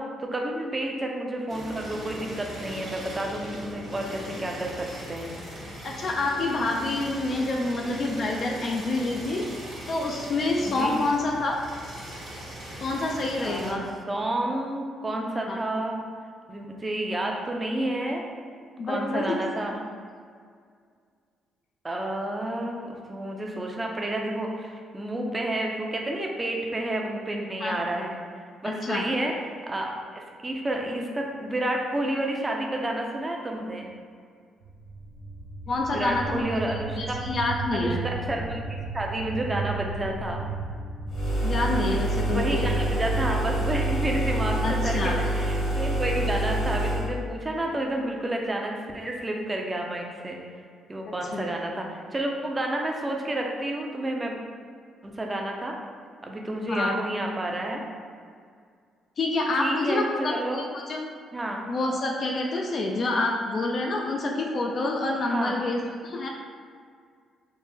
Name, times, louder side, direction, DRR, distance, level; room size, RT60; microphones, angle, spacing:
voice 1, 0.0-5.3 10.7-10.9 13.4-13.8 14.1-16.0 16.5-18.3 18.8-19.9 21.8-28.2 28.6-33.9 35.9-37.2 37.7-40.4 42.2-50.4 50.9-54.3 55.0-55.8 56.2-57.8 59.6-60.7 61.3-61.7 65.3-65.6, right 1 dB, 20° right, 1 dB, 0.5 m, -30 dB
sound 1, 1.5-13.7, equal, 60° right, 1.0 m, -40 dB
voice 2, 5.8-9.4 9.9-11.6 12.8-13.8 15.5-15.6 18.8-19.3 27.6-27.8 28.6-29.0 35.7-38.0 41.4-42.7 44.6-45.1 51.3-51.4 56.7-56.9 59.2-61.0 61.7-66.3, left 2 dB, 55° left, 0 dB, 0.3 m, -27 dB
sound 2, 34.6-44.6, right 3 dB, 80° right, 0.7 m, -35 dB
sound 3, 41.1-47.1, right 1 dB, 70° left, 1.2 m, -27 dB
3.3 x 2.1 x 3.2 m, 2.1 s
cardioid pair, 90°, 0 cm